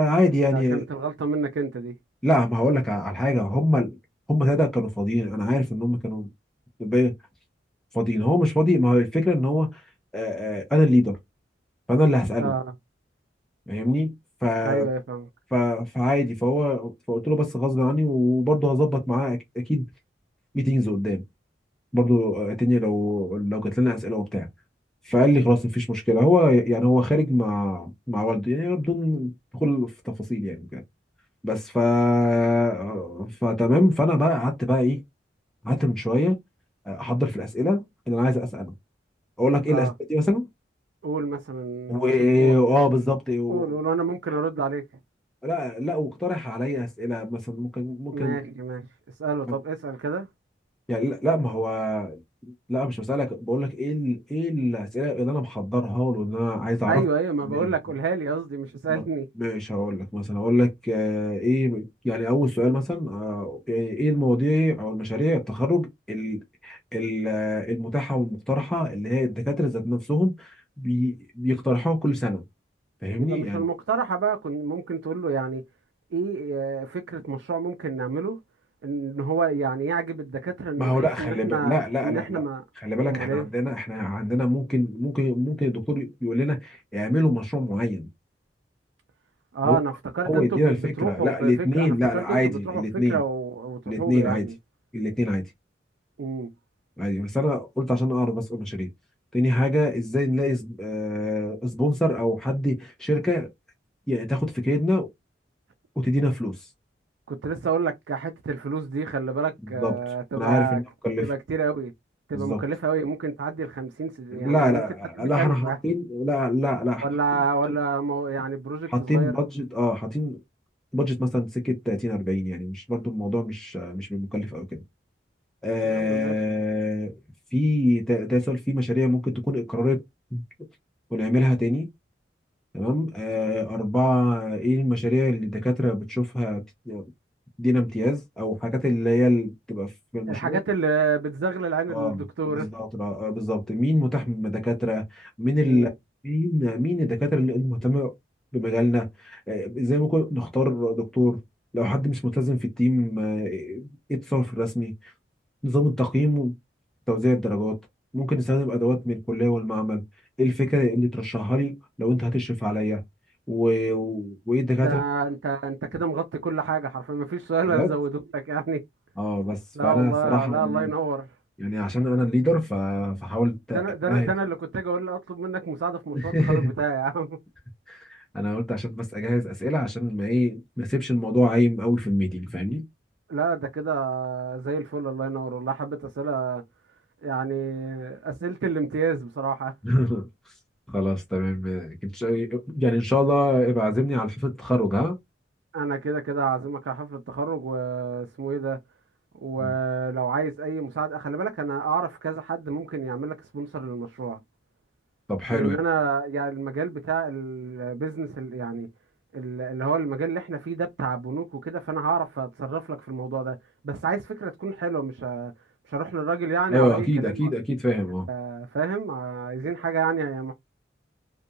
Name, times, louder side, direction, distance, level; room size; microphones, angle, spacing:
voice 1, 0.0-0.8 2.2-4.0 4.3-6.3 6.8-7.1 7.9-9.8 10.1-11.2 11.9-12.5 13.7-14.1 14.4-14.9 15.5-19.9 20.5-21.2 21.9-24.5 25.0-30.8 31.4-35.0 35.6-36.4 36.9-38.7 39.4-40.5 41.9-43.8 45.4-48.4 49.5-49.6 50.9-57.0 57.5-57.7 58.9-59.0 59.4-72.4 73.0-73.6 80.8-82.4 82.8-88.1 89.6-89.8 90.3-93.2 93.9-94.5 94.9-95.4 97.0-98.9 99.3-103.5 104.1-105.1 106.0-106.5 109.8-109.9 110.4-111.3 112.3-112.6 114.3-117.0 118.9-120.4 120.9-124.8 125.6-127.1 127.5-130.0 130.3-130.4 131.1-131.9 132.7-136.6 136.9-137.0 137.6-140.6 141.9-142.2 142.5-145.9 146.2-148.1 148.5-151.4 151.7-154.9 155.6-156.6 157.1-157.8 158.1-160.0 160.4-163.0 163.5-165.0 167.7-167.9 169.2-170.9 171.6-173.8 174.1-174.3 176.1-176.7 177.9-182.8 189.8-190.3 190.9-195.2 199.6-199.7 205.3-205.7 216.7-218.3, left 1 dB, 5° left, 0.5 m, -24 dB
voice 2, 0.5-1.9 12.4-12.7 14.6-15.2 39.7-39.9 41.0-42.1 42.4-42.5 43.5-44.8 48.1-48.9 49.2-50.3 56.9-59.3 73.2-75.6 76.1-78.4 78.8-81.7 82.0-82.6 83.1-83.5 89.5-94.5 96.2-96.5 107.3-110.8 111.2-111.9 112.3-114.8 115.2-115.8 117.0-119.3 125.8-126.3 140.3-142.7 145.7-145.9 164.8-168.8 169.8-171.3 173.7-177.4 183.3-186.6 187.2-189.7 195.7-198.8 199.4-204.4 205.5-208.9 209.3-213.6 213.8-215.5 215.9-217.5 218.3-220.5, right 5 dB, 80° right, 0.4 m, -28 dB
2.5 x 2.2 x 2.7 m
head